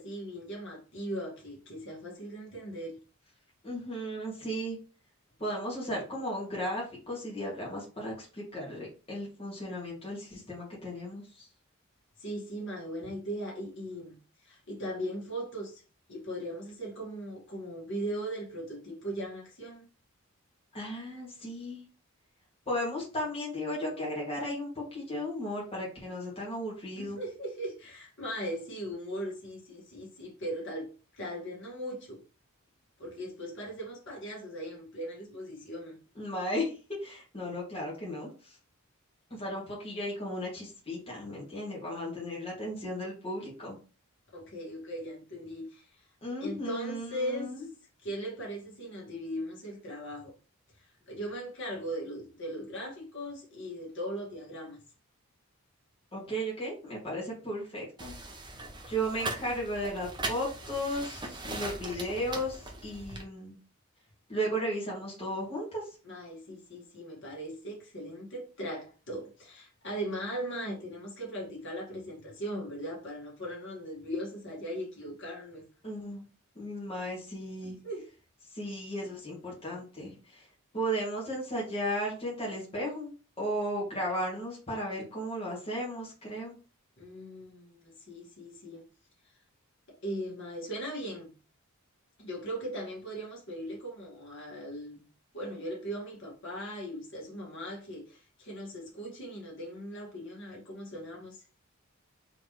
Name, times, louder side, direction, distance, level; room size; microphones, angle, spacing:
voice 1, 0.0-3.0 12.2-14.2 14.4-15.8 16.1-19.9 27.0-32.2 33.0-36.0 44.3-46.1 46.4-47.7 48.0-50.3 50.7-54.8 66.0-75.7 77.6-78.1 87.0-88.9 89.2-89.3 89.9-91.3 92.2-95.0 95.3-101.4, equal, 55° left, 1.7 m, -39 dB
voice 2, 3.6-4.8 5.4-11.5 20.7-21.8 22.7-27.2 36.2-38.6 39.3-43.8 46.2-47.7 56.1-58.1 58.9-63.6 64.3-65.9 75.8-76.2 76.6-77.8 78.5-80.5 80.7-86.6, equal, 25° left, 1.6 m, -35 dB
sound 1, 58.0-63.2, right 2 dB, 20° right, 0.7 m, -39 dB
3.9 x 3.2 x 3.2 m
head